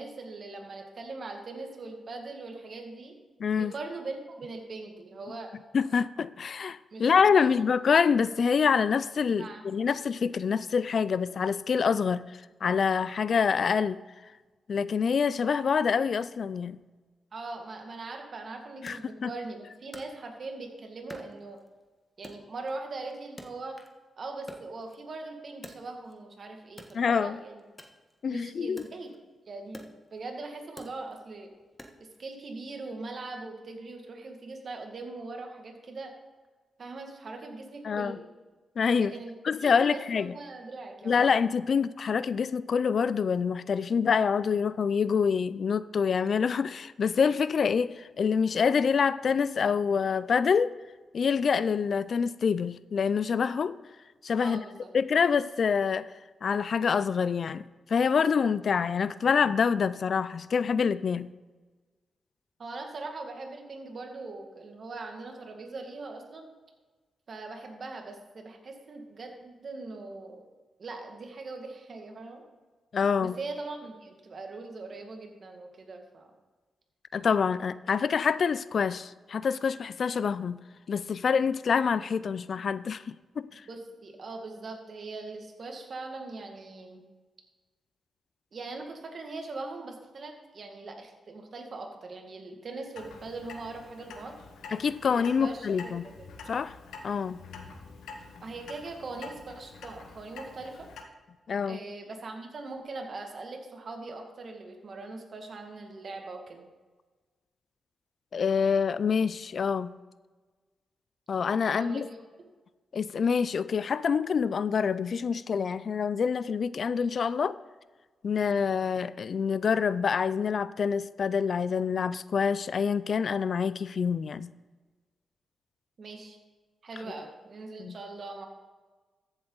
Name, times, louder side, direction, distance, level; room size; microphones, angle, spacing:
voice 1, 0.0-3.2 3.6-5.5 6.9-7.6 9.3-9.7 17.3-21.6 22.2-23.8 24.2-27.6 28.3-29.1 29.5-29.8 30.1-31.5 32.0-36.1 36.8-38.2 38.9-39.3 39.6-41.3 54.4-54.9 62.6-66.5 67.3-70.4 70.8-72.4 73.2-76.3 83.7-87.0 88.5-94.4 95.0-96.5 98.4-100.9 101.6-106.7 111.6-112.2 126.0-126.4 126.8-128.5, right 3 dB, 50° right, 2.0 m, -41 dB
voice 2, 3.4-3.7 5.7-14.0 14.7-16.8 18.8-19.3 26.9-27.4 28.2-28.8 37.8-38.2 38.8-39.1 39.4-40.4 41.0-50.7 51.1-53.8 54.2-54.6 54.9-56.1 56.4-57.6 57.9-61.3 72.9-73.4 77.1-80.6 80.9-83.6 94.7-96.1 96.5-96.8 97.0-97.4 101.5-101.8 108.3-109.9 111.3-112.1 112.9-117.6 118.2-124.5 127.8-128.0, left 6 dB, 55° left, 0.3 m, -26 dB
Wood, 18.9-20.6 21.1-21.9 22.2-24.1 24.3-26.3 26.7-32.2, left 1 dB, 20° left, 1.3 m, -50 dB
Clock, 93.0-101.0, left 4 dB, 90° left, 1.2 m, -47 dB
14.0 x 7.8 x 3.9 m
cardioid pair, 90°, 0 cm